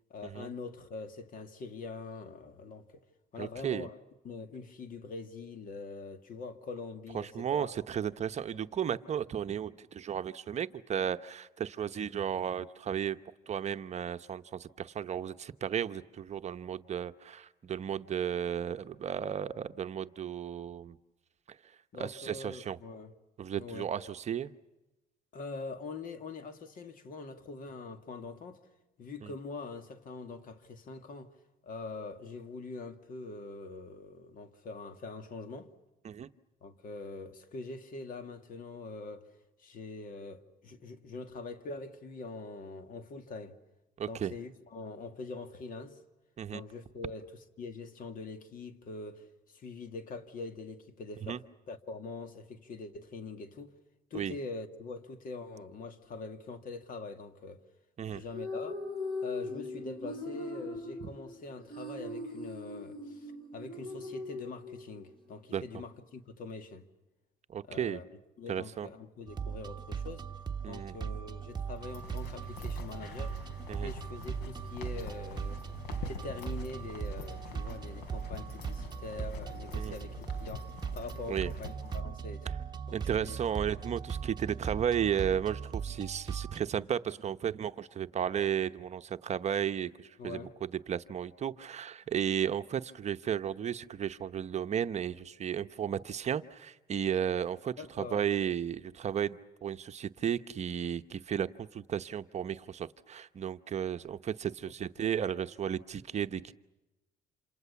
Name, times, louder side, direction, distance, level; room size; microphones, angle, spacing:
voice 1, 0.1-3.0 3.3-4.0 4.2-7.7 21.9-23.1 23.6-23.9 25.3-28.6 29.0-31.3 31.6-35.7 36.6-39.3 39.6-43.6 44.1-46.0 46.5-47.3 47.6-53.7 54.1-57.6 58.1-58.8 59.2-66.9 67.7-68.1 68.4-70.3 70.7-73.4 73.8-75.6 76.1-82.5 82.9-83.4 90.2-90.5 97.8-98.3 105.0-105.2, left 3 dB, 55° left, 2.4 m, -44 dB
voice 2, 3.4-3.9 7.1-13.2 13.5-21.0 21.5-21.6 22.0-22.8 23.4-24.5 29.2-29.3 36.0-36.3 44.0-44.3 46.4-46.6 51.2-51.4 54.1-54.3 58.0-58.2 65.5-65.6 67.5-68.0 68.5-68.9 70.6-70.9 73.7-73.9 79.8-79.9 81.3-81.5 82.9-106.5, right 9 dB, 40° right, 0.9 m, -34 dB
Nayruslove - Girl Vocalizing cleaned, 58.1-65.2, left 2 dB, 30° left, 7.7 m, -40 dB
sound 1, 69.3-86.6, right 7 dB, 25° right, 1.3 m, -39 dB
sound 2, 71.8-82.0, left 5 dB, 80° left, 3.9 m, -46 dB
28.0 x 28.0 x 7.1 m
cardioid pair, 110°, 17 cm